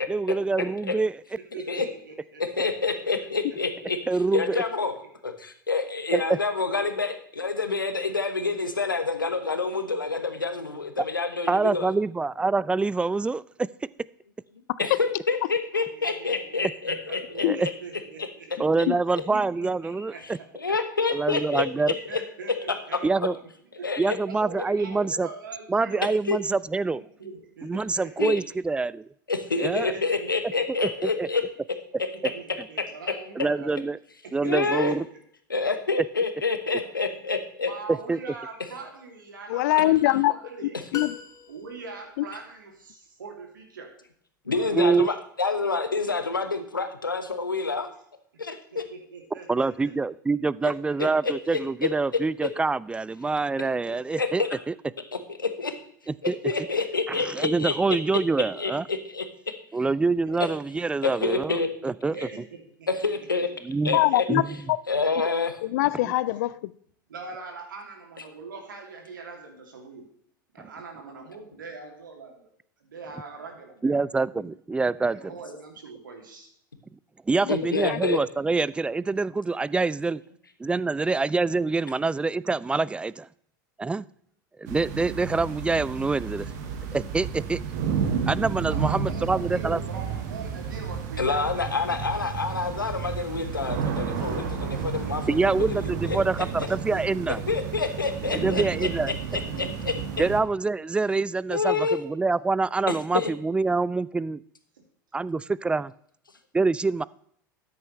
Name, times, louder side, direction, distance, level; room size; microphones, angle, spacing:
voice 1, 0.1-1.1 4.1-4.6 6.1-6.4 11.5-13.4 17.4-17.7 18.6-20.4 21.1-21.9 23.0-23.3 24.0-25.3 25.7-27.0 27.6-29.0 29.6-29.9 31.0-31.3 33.4-34.0 34.3-35.0 37.9-38.2 44.7-45.1 49.5-54.7 56.1-56.4 57.1-58.9 59.7-62.2 63.6-64.0 64.3-64.6 73.8-75.2 77.3-80.2 80.6-83.3 83.8-84.1 84.6-86.5 86.9-87.6 88.3-89.8 95.3-97.4 98.3-99.1 100.2-104.4 105.1-105.9 106.5-107.1, right 3 dB, 10° right, 0.3 m, -25 dB
voice 2, 1.5-2.4 2.9-3.0 4.5-4.9 15.7-18.6 19.3-20.5 22.0-23.4 23.8-23.9 24.2-26.1 26.9-28.4 29.7-30.9 32.3-33.8 34.4-35.2 37.1-37.2 37.6-40.8 41.5-43.9 44.5-44.7 48.7-50.1 50.9-51.0 53.6-54.2 60.0-60.6 62.1-63.5 64.1-64.6 67.1-70.0 70.5-72.5 72.8-74.0 75.0-76.5 88.7-91.7 94.2-95.1 95.9-96.3 96.7-97.5 98.3-99.2 104.7-104.8, right 4 dB, 75° right, 2.6 m, -43 dB
voice 3, 2.4-4.0 4.3-4.9 5.2-11.9 14.8-17.4 20.6-22.2 23.8-24.2 26.3-26.4 28.2-28.4 29.3-31.4 34.4-34.9 35.5-37.7 44.5-47.9 48.4-48.8 51.2-51.6 54.2-54.5 55.4-55.7 56.4-58.0 58.6-59.2 61.0-61.7 63.0-63.5 63.8-64.2 64.9-65.6 77.5-78.2 91.2-96.4 97.5-98.9 99.3-99.9 101.5-102.0 103.1-103.3, left 4 dB, 85° left, 1.2 m, -27 dB
voice 4, 39.5-40.3 40.9-41.1 42.2-42.3 63.9-64.4 65.6-66.7 77.9-78.0, left 17 dB, 60° left, 0.5 m, -22 dB
sound 1, 40.9-42.1, left 7 dB, 30° left, 1.3 m, -39 dB
sound 2, 84.7-100.4, right 6 dB, 60° right, 1.7 m, -32 dB
13.5 x 9.7 x 3.2 m
figure-of-eight pair, 80°, 11 cm